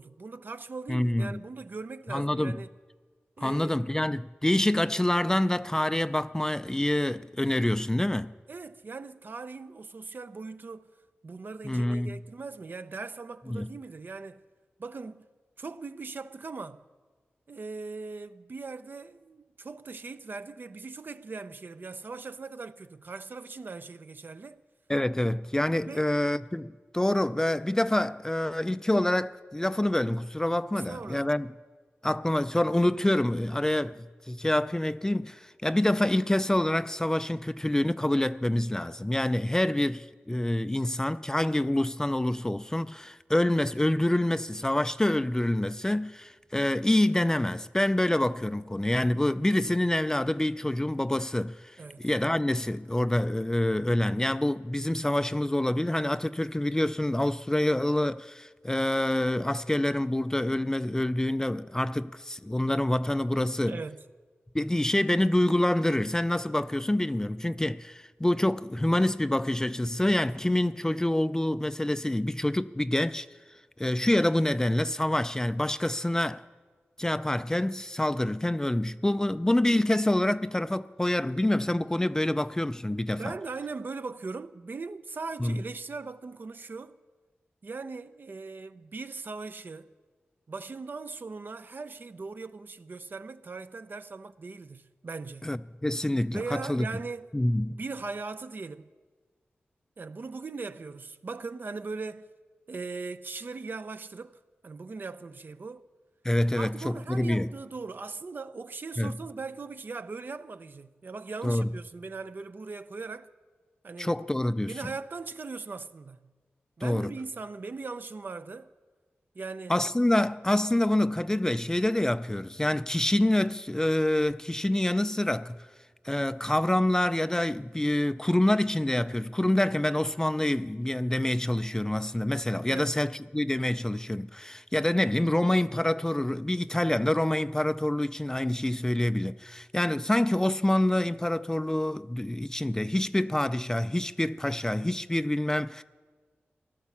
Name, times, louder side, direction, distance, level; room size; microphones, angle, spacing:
voice 1, 0.0-2.7 3.4-3.7 8.5-10.9 11.2-14.4 14.8-15.3 15.6-16.8 17.5-24.6 25.8-26.1 30.7-31.3 51.8-52.0 63.7-64.0 83.2-87.0 87.6-89.9 90.5-95.5 96.3-97.3 97.7-98.9 100.0-102.3 102.7-105.8 106.6-113.3 113.8-114.1 114.6-116.3 116.8-118.7 119.3-119.7 132.7-133.0, right 4 dB, 50° right, 0.5 m, -39 dB
voice 2, 0.9-1.4 2.1-2.6 3.4-8.3 11.6-12.2 13.5-13.7 24.9-31.5 32.0-51.7 52.0-63.8 64.5-73.3 73.8-76.4 77.0-83.3 85.4-85.6 95.4-96.9 97.3-97.8 106.2-107.5 109.0-109.1 111.4-111.7 114.0-114.7 116.8-117.1 119.7-125.6 126.0-145.8, left 1 dB, 15° left, 0.4 m, -26 dB
16.5 x 12.0 x 7.1 m
wide cardioid pair, 95°, 4 cm